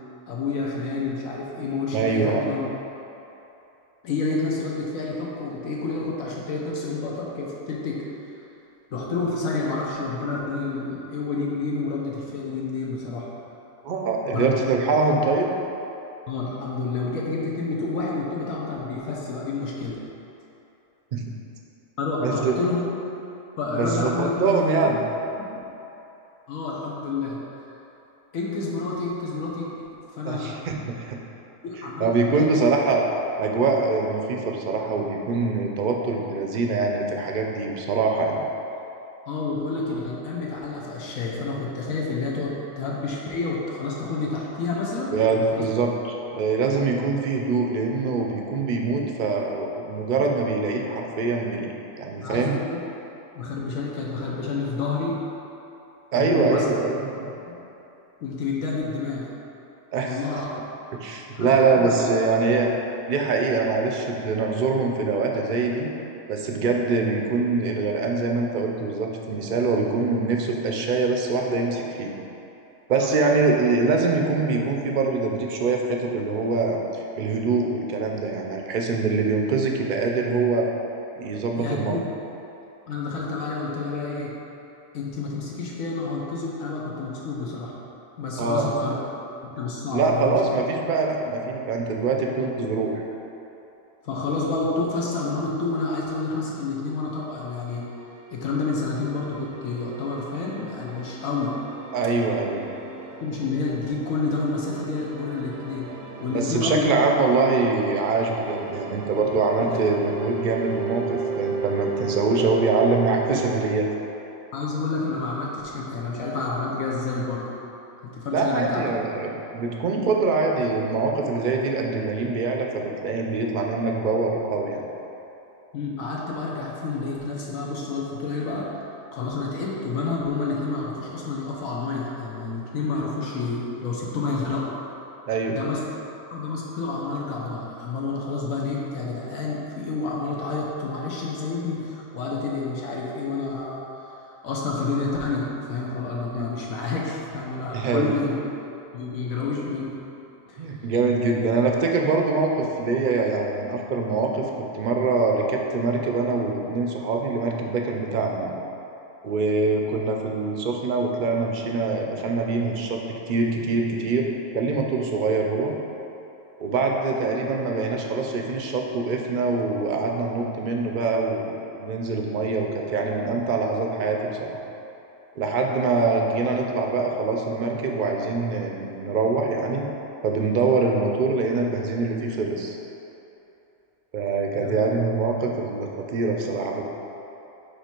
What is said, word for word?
ابويا خلاني مش عارف ايه، ما قلتش ايوه اصلا. هي لقيت نفسي ردة فعلي طق، وقلت ايه كل ده كنت عشان لقيت نفسي قلت بقى طق في التيك. رحت لهم في ثانيه، ما اعرفش ربنا اداني القوه دي منين وردة الفعل دي منين بصراحه. اه قدرت فرحت تلحقهم طيب؟ اه الحمد لله، ورجعت جبت اتنين بتوع واحد، والتيم بتاعهم كان بيفسي بقى، دي المشكله. اروح بس رحت لهم، بس فالراجل راح قال ظبطتهم لي يعني. اه الحمد لله، انقذ مراتي انقذ مراتي. فانا هو عملت بيكون ايه؟ بصراحة أجواء مخيفة بصراحة، وبيكون توتر ابن لذينة يعني في الحاجات دي بصراحة يعني. اه وبقول لك الغرقان متعلق في قشاي، فانا كنت خايف ان هي تقعد تهبش فيا وخلاص تاخدني تحتيها مثلا، يعني وخلاص كده. بالظبط. آه، لازم يكون فيه هدوء لأنه بيكون بيموت، فمجرد ما بيلاقيك حرفيا بي يعني انا عايز فاهم. اقول لك، مخربشاني كانت مخربشاني في ظهري، أيوه أيوه وماسكه، أيوه. كنت متضايق بالدماغ، والله العظيم. لا لا، بس يعني هي دي حقيقة، معلش بنعذرهم في الأوقات اللي زي دي. بس بجد بيكون الغرقان زي ما انت قلت بالظبط في المثال، هو بيكون نفسه في قشاية بس واحدة يمسك فيها. بس يعني لازم يكون بيكون في برضه تدريب شوية في حتة اللي هو الهدوء والكلام ده، يعني بحيث ان اللي بينقذك يبقى قادر هو يظبط الموقف. يهديني. انا دخلت معايا قلت لها بقى ايه، انت ما تمسكيش فيا انا هنقذك، انا بقى كنت مكسوف بصراحه، بس خلاص اه اتخرجت، كنت لا بالصعب بقى خلاص، ما فيش بقى، لا ما فيش بقى، انت دلوقتي بتنقذ روح. فخلاص بقى الطوق فسر معاهم الطوق، وانا عايز اقول لك ماسك الاثنين وانا طبق يعني. الكلام ده من سنتين برضو، كنت يعتبر فاهم يعني مش قوي، ايوه ايوه. مش اللي هي تجيب كل ده والمسافه دي بين الاثنين، بس والاثنين بشكل ربنا. عام والله عاش بجد، يعني انت برضو عملت مجهود جامد وموقف انت ما بتنساهوش، هو بيعلم معاك تسليات. عايز اقول لك انا ما عملتش كده، انا مش عارف انا عملت كده ازاي برضو، كنت فاهم لا زي عادي، بتاع. بتكون قدرة عادي، المواقف اللي زي دي الأدرينالين بيعلى، فبتلاقي بيطلع منك باور قوي يعني. مم. قعدت بقى ارجع فيهم، لقيت نفسي بقى بص بقى الخطوره ايه بقى، خلاص انا تعبت وبنهج، وهما الاثنين ما يعرفوش اصلا يقفوا على الميه، يعني الاثنين ما يعرفوش ي- لو سبتهم هيغرقوا. أيوه. ده ماسك ده ماسك كده وعمال يرجع بظهري، عمال وانا خلاص بقى نمت يا جدعان في ايه، وعمال تعيط ومعلش سيبني، وقاعده تدعي ومش عارف ايه، وانا اصلا في دنيا تانيه فاهم، فانا أنا مش معاك فاهم، انا كل اللي أيوه. في دماغي ما بيجراوش منكم. جامد جدا. أنا أفتكر برضو موقف ليا يعني من أكتر المواقف، كنت مرة ركبت مركب أنا واتنين صحابي، المركب ده كان بتاعنا يعني، وكنا في السخنة وطلعنا مشينا دخلنا بيهم الشط كتير كتير كتير، كان ليه موتور صغير هو. وبعد تقريبا ما بقيناش خلاص شايفين الشط، وقفنا وقعدنا ننط منه بقى وننزل المية، وكانت يعني من أمتع لحظات حياتي بصراحة. لحد ما جينا نطلع بقى خلاص المركب وعايزين ن- نروح يعني، فبندور الموتور لقينا البنزين اللي فيه خلص. فكانت يعني من المواقف الخطيرة بصراحة.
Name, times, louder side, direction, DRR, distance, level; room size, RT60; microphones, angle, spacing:
voice 1, 0.3-2.6 4.0-8.0 8.9-13.3 14.3-14.4 16.3-20.0 22.0-22.9 23.6-24.9 25.4-25.5 26.5-27.7 28.3-29.7 30.1-30.6 31.6-32.7 39.3-45.6 52.2-52.8 53.3-55.2 56.1-56.7 57.5-57.6 58.2-59.2 60.0-60.5 61.3-62.1 73.0-73.1 81.6-82.0 82.9-84.3 84.9-87.8 88.2-88.9 89.4-90.4 92.4-92.5 94.0-97.8 98.3-101.6 103.2-105.9 106.2-106.9 109.6-109.8 114.5-117.4 118.0-118.8 120.0-120.1 125.7-128.7 129.1-134.7 135.5-135.8 136.3-143.8 144.4-148.4 148.9-150.0 150.5-150.9 167.1-167.2 184.6-184.8, left 3 dB, 85° left, -4 dB, 1.3 m, -29 dB
voice 2, 1.9-2.5 13.8-15.5 21.1-21.2 22.2-22.6 23.7-25.0 30.2-31.2 32.0-33.0 33.4-38.4 45.1-45.9 46.3-52.6 56.1-57.3 59.9-60.4 61.0-62.7 63.1-65.9 66.3-72.1 72.9-76.8 77.2-80.7 81.2-82.0 88.4-88.7 89.9-93.0 101.9-102.7 106.3-113.9 118.3-124.8 135.3-135.6 146.3-146.4 147.7-148.1 150.6-158.5 159.2-164.3 164.5-165.7 166.6-171.5 171.8-174.5 175.4-179.8 180.2-182.8 184.1-186.8, right 4 dB, 55° right, 1 dB, 0.6 m, -24 dB
sound 1, 97.4-113.6, right 5 dB, 85° right, 1.0 m, -34 dB
5.4 x 4.3 x 4.4 m, 3.0 s
omnidirectional pair, 1.4 m